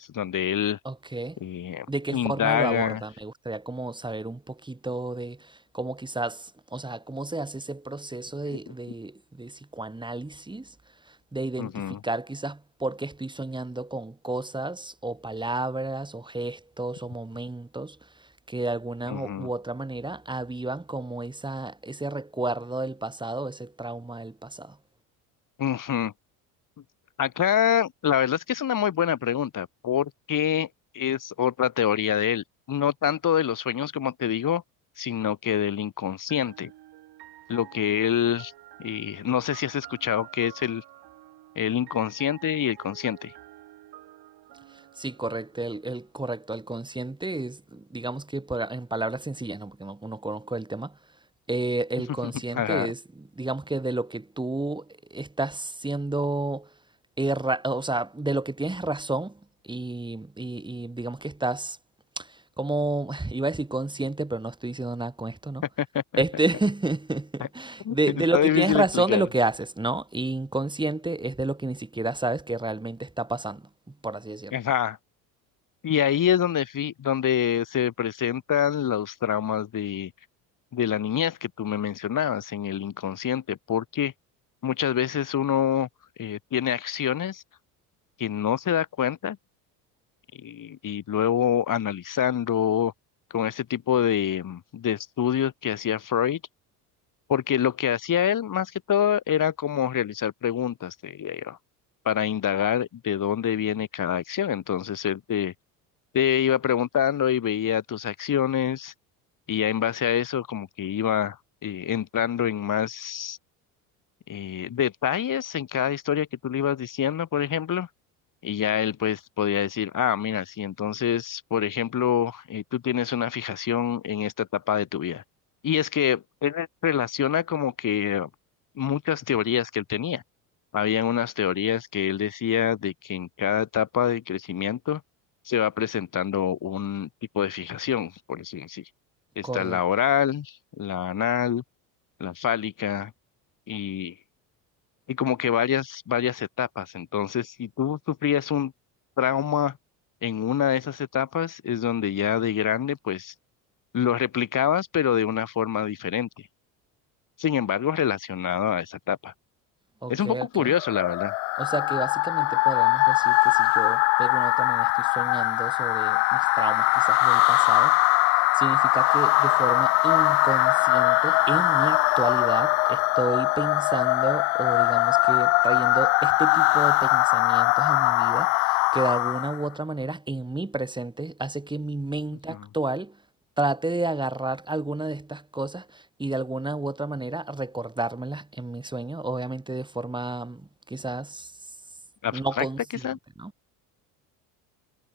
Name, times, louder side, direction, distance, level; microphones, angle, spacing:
voice 1, 0.0-0.8 1.4-1.9 2.1-3.0 11.6-12.0 19.1-19.5 25.6-26.1 27.2-30.7 30.9-34.6 35.0-36.7 37.5-38.5 38.8-40.8 41.6-43.3 52.5-52.9 65.8-66.2 67.8-68.0 68.3-69.2 74.5-75.0 75.8-80.1 80.7-84.1 84.6-85.9 86.2-87.4 88.2-89.4 90.4-92.9 93.3-96.4 97.3-101.6 102.0-105.5 106.1-108.9 109.5-111.4 111.6-113.4 114.3-117.9 118.4-125.2 125.6-128.3 128.8-130.2 130.7-135.0 135.5-137.1 137.3-138.8 139.4-141.6 142.2-143.1 143.7-144.1 145.1-148.7 149.2-149.8 150.2-153.3 153.9-156.3 157.4-159.3 160.1-161.3 182.5-182.6 192.2-192.6 193.0-193.2, left 9 dB, 45° left, 4.7 m, -26 dB
voice 2, 0.8-1.4 1.9-10.8 11.0-24.8 44.7-51.0 51.5-56.8 57.2-61.8 62.2-65.6 66.2-74.6 139.4-139.8 160.0-160.7 161.6-183.2 183.6-191.8 192.3-193.5, right 2 dB, 10° right, 1.8 m, -31 dB
sound 1, 36.3-46.1, right 14 dB, 60° right, 5.6 m, -49 dB
sound 2, 160.7-179.6, left 33 dB, 75° left, 0.6 m, -21 dB
hypercardioid pair, 70°, 45 cm